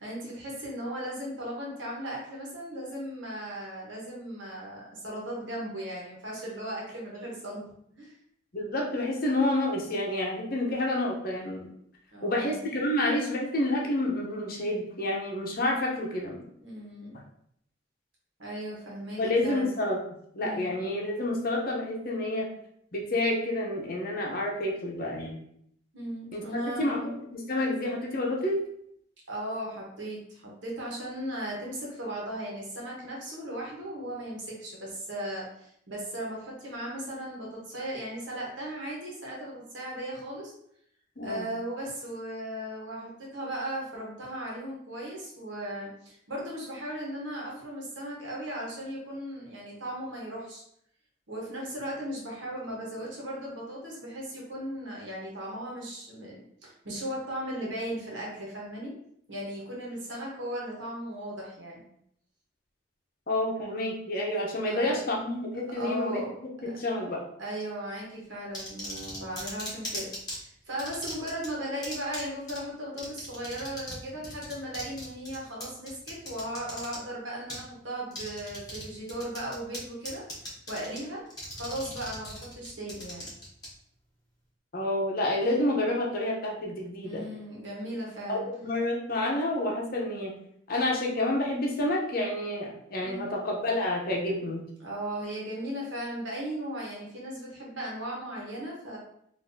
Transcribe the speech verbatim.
فأنتِ بتحسي إن هو لازم طالما أنتِ عاملة أكل مثلًا لازم لازم سلطات جنبه يعني، ما ينفعش اللي هو أكل من غير سلطة. بالضبط، باحس إن هو ناقص يعني باحس إن في حاجة ناقصة يعني، وباحس آه. كمان معلش باحس إن الأكل م مش هيد يعني مش هاعرف آكله كده. إمم. أيوه فاهماكِ فلازم فعلًا. السلطة، لأ إمم. يعني لازم السلطة باحس إن هي بتساعد كده إن إن أنا أعرف آكل بقى يعني. إمم. أنتِ حطيتِ مع أنا خلطة السمك دي حطيتِ بطاطس؟ آه حطيت، حطيت عشان تمسك في بعضها، يعني السمك نفسه لوحده هو ما يمسكش، بس بس لمّا تحطي معاه مثلًا بطاطساية يعني سلقتها عادي، سلقت بطاطساية عادية خالص آه. آآ، وبس و وحطيتها بقى فرمتها عليهم كويس، وبرضه مش باحاول إن أنا أفرم السمك أوي علشان يكون يعني طعمه ما يروحش، وفي نفس الوقت مش باحاول ما بازوّدش برضه البطاطس بحيث يكون يعني طعمها مش م مش هو الطعم اللي باين في الأكل فاهماني؟ يعني يكون السمك هو اللي طعمه واضح يعني. آه فاهماكِ أيوه، عشان ما ف يضيّعش طعمها وتحسي إن هي ما بقتش آه، كفتة سمك بقى. أيوه معاكِ فعلًا باعمله عشان كده. فبس مجرد ما بالاقي بقى يعني بافضل أحط بطاطس صغيرة كده لحد أمّا ألاقي إن هي خلاص مسكت وه وهاقدر بقى إن أنا أحطها ب في فيجيتار بقى وبيض وكده وأقليها، خلاص بقى ما باحطش تاني يعني. آه، لأ لازم أجربها الطريقة بتاعتِك دي جديدة. إمم، جميلة فعلًا. أول مرة أسمع عنها وحاسة إني أنا عشان كمان باحب السمك يعني يعني إمم. هاتقبلها هتعجبني. آه، هي جميلة فعلًا بأي نوع، يعني في ناس بتحب أنواع معينة ف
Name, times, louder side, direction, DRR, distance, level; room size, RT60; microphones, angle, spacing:
voice 1, 0.0-8.1 12.1-12.6 16.6-17.2 18.4-19.9 20.4-20.8 25.9-27.2 29.3-40.5 41.2-50.6 51.3-58.9 59.3-61.8 64.6-65.0 65.8-66.3 66.7-66.8 67.4-81.2 81.5-83.2 87.0-88.4 93.0-93.3 94.8-99.0, right 1 dB, 70° right, -4 dB, 1.2 m, -37 dB
voice 2, 8.5-11.7 12.2-16.4 19.2-20.0 20.3-22.5 22.9-25.4 26.3-27.0 27.3-28.6 41.2-41.5 63.3-66.2 66.8-67.2 84.7-87.2 88.3-90.3 90.7-94.6, left 1 dB, 50° left, -1 dB, 0.8 m, -29 dB
sound 1, 68.5-70.4 70.8-71.5 71.8-72.2 72.5-72.6 73.0-74.0 74.2-77.0 77.5-77.6 78.1-78.8 79.1-79.8 80.1-81.0 81.3-83.7, equal, 20° left, 1.1 m, -38 dB
3.9 x 2.6 x 2.7 m, 0.71 s
head